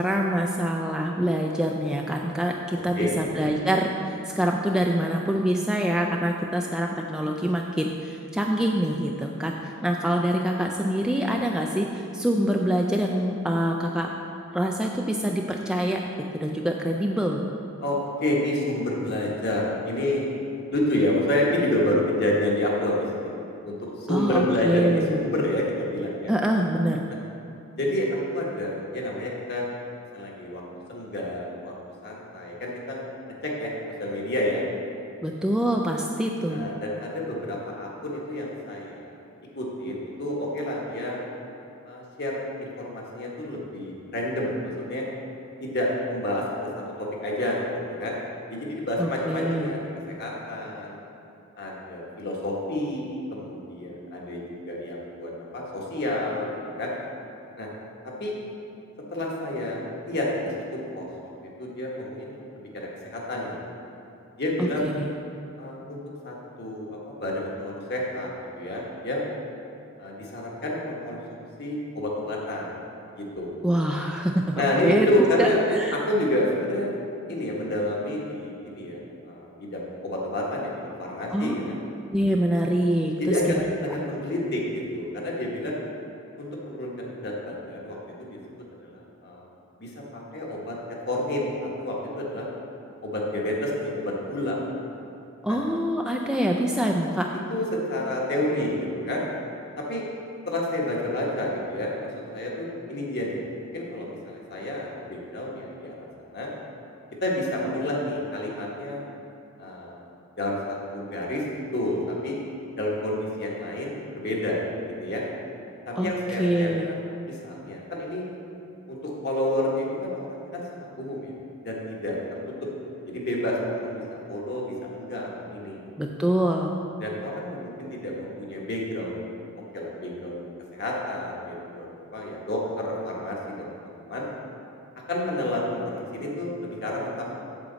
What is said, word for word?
Karena masalah belajar nih ya kan, Kak, kita bisa Oke. belajar sekarang tuh dari mana pun bisa ya, karena kita sekarang teknologi makin canggih nih gitu kan. Nah kalau dari Kakak sendiri ada nggak sih sumber belajar yang, eee, Kakak rasa itu bisa dipercaya gitu dan juga kredibel? Oke, ini sumber belajar. Ini lucu ya, maksudnya ini juga baru kejadian di aku habis ini. Untuk Oh sumber oke. belajar ini sumber ya kita bilang ya. Heeh, bener. Nah, jadi aku ada ya namanya kita misalnya lagi waktu senggang, waktu santai, kan kita ngecek ya sosial media ya. Betul, pasti tuh. Nah, dan ada beberapa akun itu yang saya ikutin itu oke lah dia, eee, share informasinya tuh lebih random, maksudnya tidak membahas ke satu topik aja gitu kan. Ya jadi dibahasnya Oke. macam-macam, ada kesehatan, ada filosofi, kemudian ada juga yang buat apa, sosial gitu kan. Nah, tapi setelah saya lihat di satu post waktu itu dia ngomongin lebih ke arah kesehatan nih. Dia bilang, Oke. eee, untuk satu apa, badan yang terlalu sehat gitu ya, dia, eee, disarankan mengkonsumsi obat-obatan gitu. Wah, Nah oke itu terus, Kak? karena aku juga sebenarnya ini ya mendalami di ini ya, eee, bidang obat-obatan ya, bidang farmasi gitu kan. Oke, menarik. Jadi Terus agak gimana, Kak? agak menggelitik gitu, karena dia bilang untuk menurunkan berat badan waktu itu disebut adalah, eee, bisa pakai obat metformin atau waktu itu adalah obat diabetes nih, obat gula. Nah Oh, ada ya? Bisa emang, Kak? itu secara teori gitu kan, tapi setelah saya baca-baca gitu ya, maksud saya tuh ini dia nih, mungkin kalau misalnya saya ada background ya di arah sana, kita bisa memilah nih kalimatnya, eee, dalam satu garis betul, tapi dalam kondisi yang lain berbeda gitu ya. Tapi yang saya Oke. saya bilang misalnya, kan ini untuk follower-nya itu kan orang kan sangat umum ya, dan tidak tertutup. Jadi bebas, orang bisa follow, bisa enggak, ini. Betul. Dan orang yang mungkin tidak mempunyai background, okelah background kesehatan, background apa ya, dokter, farmasi dan teman-teman, akan menelan informasi ini tuh lebih ke arah pertama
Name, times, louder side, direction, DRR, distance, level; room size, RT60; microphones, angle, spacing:
voice 1, 0.0-14.1 14.5-16.0 16.3-17.4 24.1-25.2 26.3-27.1 35.2-36.6 49.0-49.7 64.6-65.1 73.6-75.1 75.4-76.0 81.3-81.6 82.1-83.1 95.4-97.3 116.0-116.1 116.4-116.9 126.0-126.7, equal, 5° right, 0 dB, 0.3 m, -25 dB
voice 2, 17.8-20.2 20.7-23.4 23.6-26.3 27.8-29.7 30.1-30.6 30.9-31.7 32.0-33.7 34.0-34.6 36.5-39.2 39.5-41.2 41.9-45.0 45.6-46.7 47.0-48.2 48.5-49.8 50.1-51.0 51.6-56.9 57.6-57.7 58.0-58.3 59.1-61.1 61.6-62.4 62.7-63.6 64.4-64.9 65.6-68.3 68.5-69.2 70.0-71.2 71.6-72.7 73.2-73.6 74.6-75.6 75.9-76.9 77.3-79.0 79.2-81.8 83.2-83.6 83.8-85.8 86.4-89.5 89.8-92.5 93.0-94.6 95.5-95.6 97.5-99.3 99.8-100.1 100.5-103.4 103.7-105.9 106.3-106.5 107.2-109.0 109.6-110.0 110.4-111.4 111.7-112.4 112.8-114.6 115.0-115.2 115.9-118.2 118.9-121.3 121.6-122.7 123.0-125.8 127.0-129.2 129.7-133.7 134.0-134.3 135.1-137.2, left 1 dB, 50° left, -3 dB, 1.4 m, -29 dB
8.1 x 7.1 x 4.0 m, 2.7 s
head